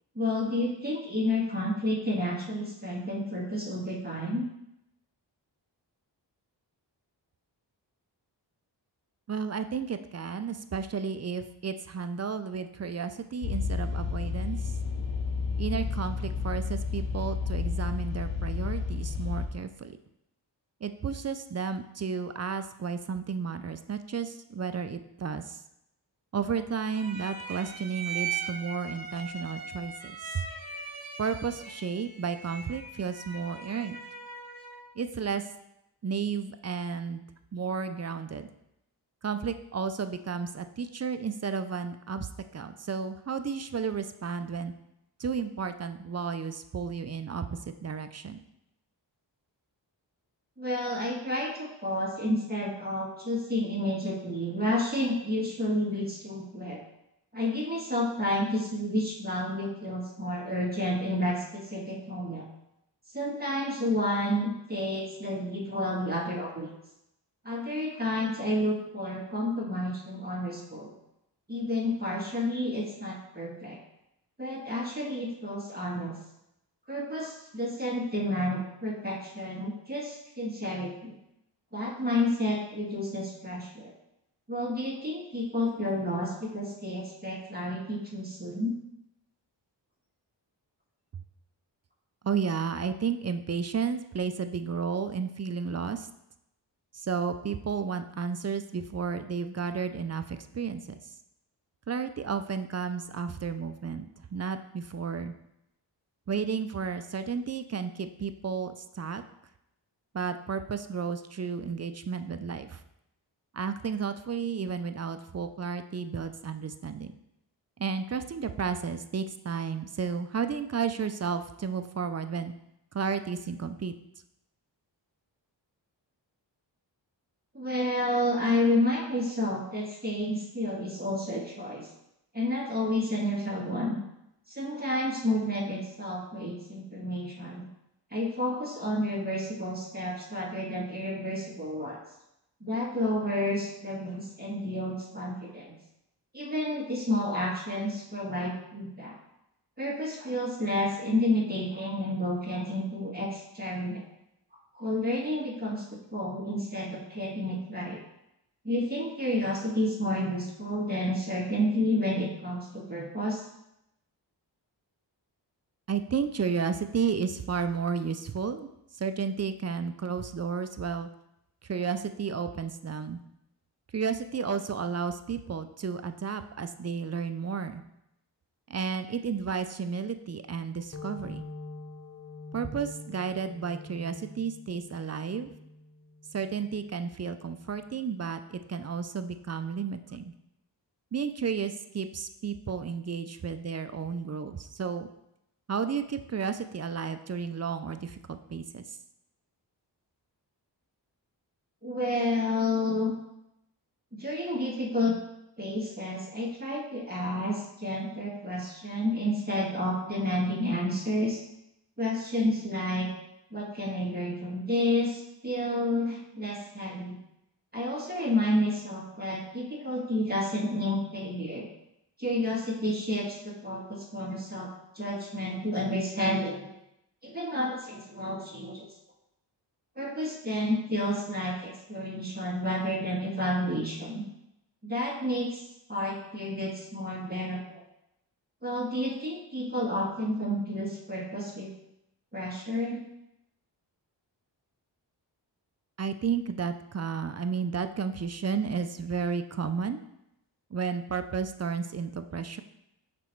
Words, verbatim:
Well, do you think inner conflict can actually strengthen purpose over time? Well, I think it can, especially if it's handled with curiosity instead of avoidance. Inner conflict forces people to examine their priorities more carefully. It pushes them to ask why something matters, not just whether it does. Over time, that questioning leads to more intentional choices. Purpose shaped by conflict feels more earned. It's less naive and more grounded. Conflict also becomes a teacher instead of an obstacle. So, how do you usually respond when two important values pull you in opposite direction? Well, I try to pause instead of choosing immediately. Rushing usually leads to regret. I give myself time to see which value feels more urgent in that specific moment. Sometimes one takes the lead while the other obeys. Other times I look for compromise from honest goal. Even partially, it's not perfect, but actually it feels honest. Purpose doesn't demand perfection, just sincerity. That mindset reduces pressure. Well, do you think people feel lost because they expect clarity too soon? Oh, yeah, I think impatience plays a big role in feeling lost. So people want answers before they've gathered enough experiences. Clarity often comes after movement, not before. Waiting for certainty can keep people stuck, but purpose grows through engagement with life. Acting thoughtfully, even without full clarity, builds understanding. And trusting the process takes time. So, how do you encourage yourself to move forward when clarity is incomplete? Well, I remind myself that staying still is also a choice, and not always a neutral one. Sometimes movement itself creates information. I focus on reversible steps rather than irreversible ones. That lowers the risk and builds confidence. Even small actions provide feedback. Purpose feels less intimidating when broken into experiment. Well, learning becomes the goal instead of getting it right. Do you think curiosity is more useful than certainty when it comes to purpose? I think curiosity is far more useful. Certainty can close doors while curiosity opens them. Curiosity also allows people to adapt as they learn more, and it invites humility and discovery. Purpose guided by curiosity stays alive. Certainty can feel comforting, but it can also become limiting. Being curious keeps people engaged with their own growth. So, how do you keep curiosity alive during long or difficult phases? Well, during difficult phases, I try to ask gentler questions instead of demanding answers. Questions like, what can I learn from this? Feel less heavy. I also remind myself that difficulty doesn't mean failure. Curiosity shifts the focus from self judgment to understanding. Even noticing small changes. Purpose then feels like exploration rather than evaluation. That makes hard periods more bearable. Well, do you think people often confuse purpose with pressure? I think that uh, I mean that confusion is very common when purpose turns into pressure.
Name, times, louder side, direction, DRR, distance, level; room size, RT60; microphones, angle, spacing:
voice 1, 0.2-4.5 50.6-56.8 57.3-62.5 63.1-66.7 67.5-70.9 71.5-73.8 74.4-76.2 76.9-81.2 81.7-83.9 84.5-88.8 127.5-131.9 132.3-134.0 134.5-137.7 138.1-142.0 142.6-145.7 146.3-149.2 149.8-154.0 154.7-158.0 158.6-163.4 201.8-203.1 204.1-205.2 205.6-211.4 212.0-213.1 213.5-217.2 217.7-221.7 222.2-226.7 227.2-228.9 230.0-234.2 234.8-235.6 235.9-237.8 238.6-241.7 242.3-243.0, left 1 dB, 20° right, -3 dB, 1.7 m, -30 dB
voice 2, 9.3-14.7 15.6-20.0 20.8-25.6 26.3-30.5 31.2-34.0 35.0-35.5 36.0-37.2 37.5-38.5 39.2-44.7 45.2-48.4 92.2-96.1 96.9-101.0 101.9-105.3 106.3-109.2 110.1-112.8 113.5-117.1 117.8-122.5 122.9-123.9 165.9-168.7 169.0-171.1 171.7-173.2 173.9-177.8 178.7-181.5 182.5-185.5 186.3-190.3 191.1-195.1 195.7-198.8 246.0-250.0 250.7-252.6, right 6 dB, 35° right, 10 dB, 0.5 m, -32 dB
sound 1, 13.4-19.5, left 5 dB, 75° left, 0.9 m, -31 dB
sound 2, 26.8-34.9, right 6 dB, 50° right, 1.4 m, -39 dB
sound 3, 180.9-188.2, left 2 dB, 30° left, 0.9 m, -46 dB
6.0 x 4.1 x 4.5 m, 0.83 s
cardioid pair, 50°, 45 cm